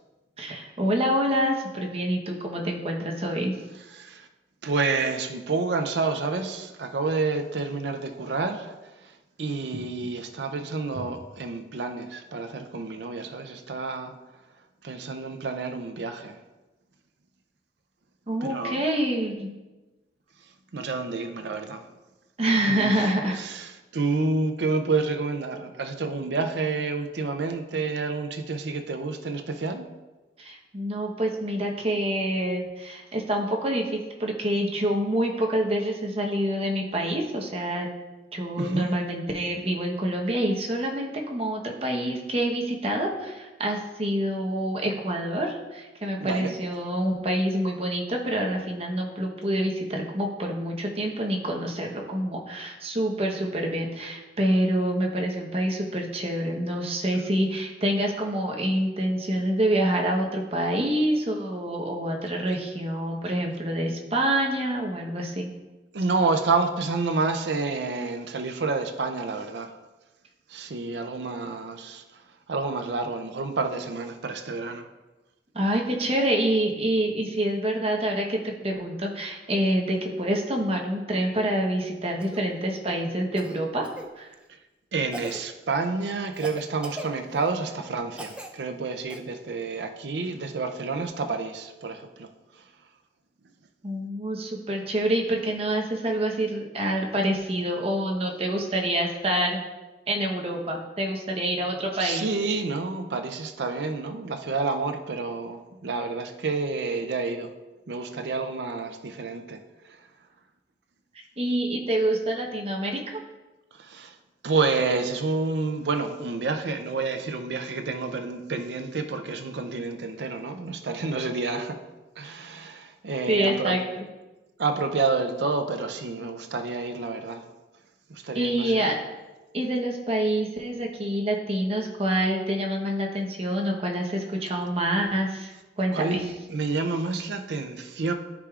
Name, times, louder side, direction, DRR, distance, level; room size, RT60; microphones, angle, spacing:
voice 1, 0.4-3.5 18.3-19.5 22.4-23.4 30.4-37.9 38.3-65.5 75.5-83.9 84.2-84.3 93.8-99.6 100.1-102.2 111.4-113.0 123.3-124.0 128.3-129.0 129.5-136.2, right 1 dB, 35° right, 0 dB, 1.0 m, -27 dB
voice 2, 3.9-4.3 4.6-8.7 9.0-9.1 9.4-14.1 14.8-16.4 18.4-18.8 20.7-21.8 22.7-29.9 38.6-38.9 46.2-46.6 65.9-69.7 70.5-72.2 72.5-74.9 84.9-92.3 92.6-92.7 102.0-107.5 107.9-109.6 109.9-110.0 113.7-114.1 114.4-121.8 122.2-123.8 124.6-127.4 128.1-128.9 135.9-138.1, right 3 dB, 75° right, 7 dB, 0.5 m, -29 dB
Cough, 82.2-82.4 83.3-84.1 85.1-85.4 86.3-87.5 88.1-88.5 89.1-89.2 91.0-91.1, right 1 dB, 5° right, 0.5 m, -40 dB
13.0 x 4.8 x 2.4 m, 1.1 s
head